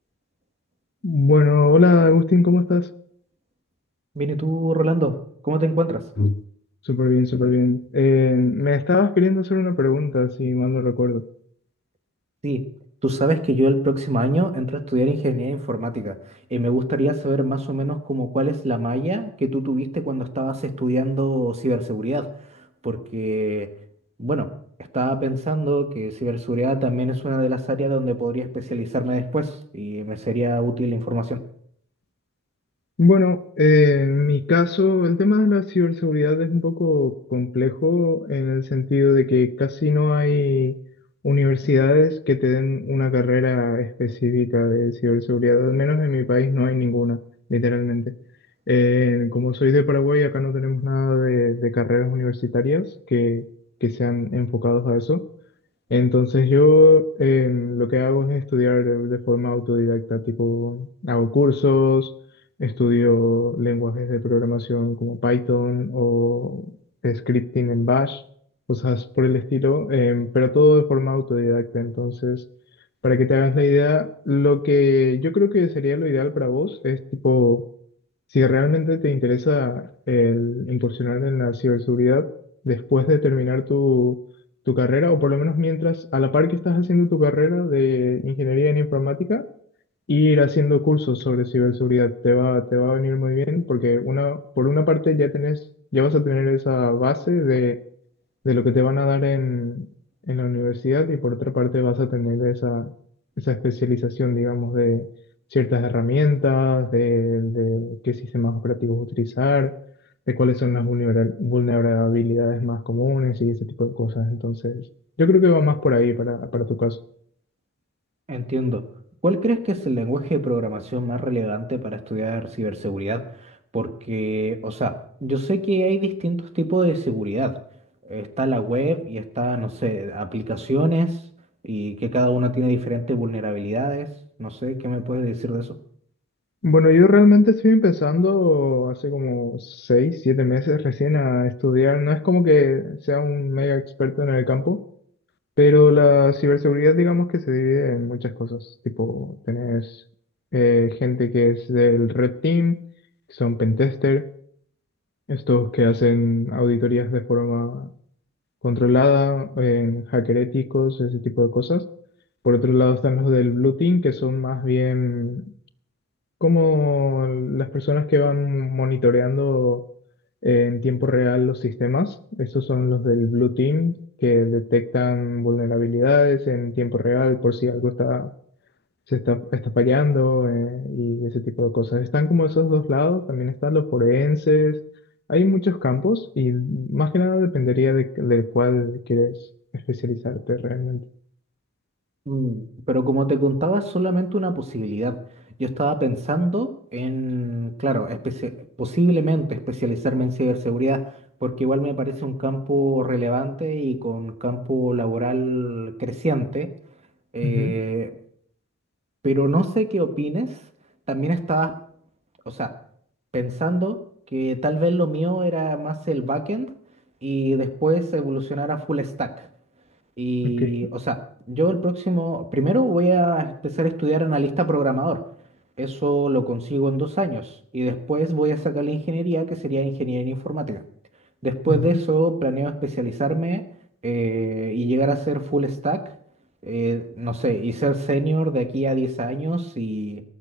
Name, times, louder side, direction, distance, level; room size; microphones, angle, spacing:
voice 1, 1.0-2.9 6.2-6.3 6.9-11.2 33.0-40.8 41.2-47.2 47.5-48.1 48.7-53.4 53.8-55.2 55.9-62.1 62.6-66.7 67.0-68.2 68.7-72.4 73.0-77.0 77.2-77.6 78.3-82.3 82.6-84.2 84.7-89.5 90.1-95.6 95.9-97.8 98.4-99.9 100.3-102.9 103.4-105.1 105.5-109.7 110.3-114.8 115.2-117.0 136.6-144.8 145.6-149.9 150.5-152.8 153.3-154.2 155.3-157.9 158.6-161.8 162.4-165.4 166.4-169.8 170.4-178.3 179.1-184.8 185.3-189.3 189.9-191.0 207.4-207.7 220.4-220.7 231.7-231.9, left 3 dB, 50° left, 0.7 m, -20 dB
voice 2, 4.1-5.2 5.4-6.0 12.4-12.6 13.0-16.2 16.5-22.3 22.8-23.7 24.2-24.5 24.9-31.4 118.3-118.8 119.2-127.5 128.0-131.1 131.6-134.1 134.4-135.7 192.3-195.2 195.6-198.5 198.8-201.0 201.4-206.7 207.3-208.1 209.2-210.6 211.1-211.7 212.5-212.7 213.3-214.0 214.3-216.7 217.2-219.5 220.2-221.2 221.5-225.2 225.8-230.8 231.4-233.6 234.0-236.0 236.6-240.2, right 1 dB, 30° right, 1.2 m, -23 dB
19.0 x 6.9 x 7.8 m
head